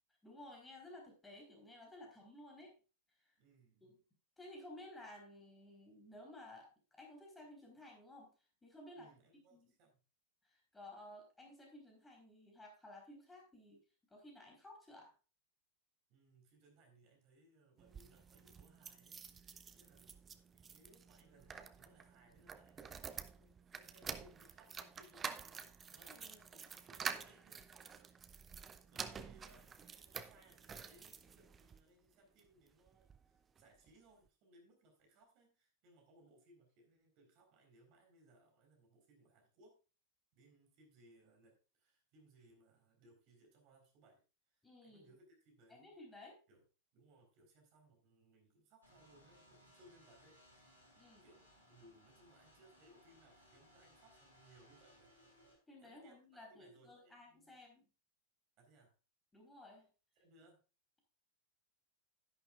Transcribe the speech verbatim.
Đúng rồi, nghe rất là thực tế, kiểu, nghe nó rất là thấm luôn ấy. Ừm. Ừm, thế thì không biết là, ừm, nếu mà anh cũng thích xem phim Trấn Thành, đúng không? Thì không biết là Ừm, em có thích xem. có anh xem phim Trấn Thành thì hoặc hoặc là phim khác thì có khi nào anh khóc chưa ạ? Ừm, phim Trấn Thành thì anh thấy, ờ, bởi vì là phần yếu tố hài ấy, nên là những lúc mà anh gần khóc thì nó lại hài nữa là anh khóc. Anh xem phim Trấn Thành nó nó dễ thương quá. Bởi vì, ờ, ít ra thì anh thấy phim anh xem phim thì nó giải trí thôi, không đến mức là phải khóc ấy. Nhưng mà có một bộ phim mà khiến anh từng khóc mà anh nhớ mãi bây giờ, đấy là một bộ phim của Hàn Quốc. Phim phim gì, ờ, Nhật phim gì mà Điều kỳ diệu trong phòng giam số bảy. Anh vẫn nhớ Ừm, cái tên phim em biết đấy. phim đấy. Kiểu đúng rồi, kiểu, xem xong mà, ừm, mình cũng khóc theo luôn ấy, kiểu, trương nhân vật ấy. Ừm. Kiểu, ừm, nói chung là anh chưa thấy bộ phim nào khiến cho anh khóc, ừm, nhiều như vậy cả. Phim đấy Em hầu nghe như là phim tuổi này rồi thơ chắc ai cũng em xem. à, thế à? Đúng rồi. Xem chưa?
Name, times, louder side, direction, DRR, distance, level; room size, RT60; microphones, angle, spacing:
voice 1, 0.2-2.7 3.2-3.3 3.8-3.9 4.4-8.3 8.6-9.1 9.3-9.7 10.4-13.8 14.1-15.1 44.6-45.1 45.7-46.4 51.0-51.2 55.7-57.8 59.3-59.9, left 1 dB, 10° left, 0 dB, 3.8 m, -55 dB
voice 2, 3.4-4.0 9.0-10.0 16.1-20.1 20.5-28.6 28.9-39.8 40.3-44.2 44.5-46.0 46.5-46.6 46.9-50.7 51.2-55.4 55.8-57.6 58.6-58.9 60.1-60.7, right 1 dB, 40° right, 3 dB, 4.2 m, -67 dB
sound 1, 17.8-31.8 32.4-33.2 33.6-33.7 33.9-34.0, right 6 dB, 20° right, 0.7 m, -49 dB
sound 2, 48.8-55.6, equal, 85° right, 5.3 m, -66 dB
11.5 x 11.0 x 2.4 m, 0.33 s
figure-of-eight pair, 90°, 0 cm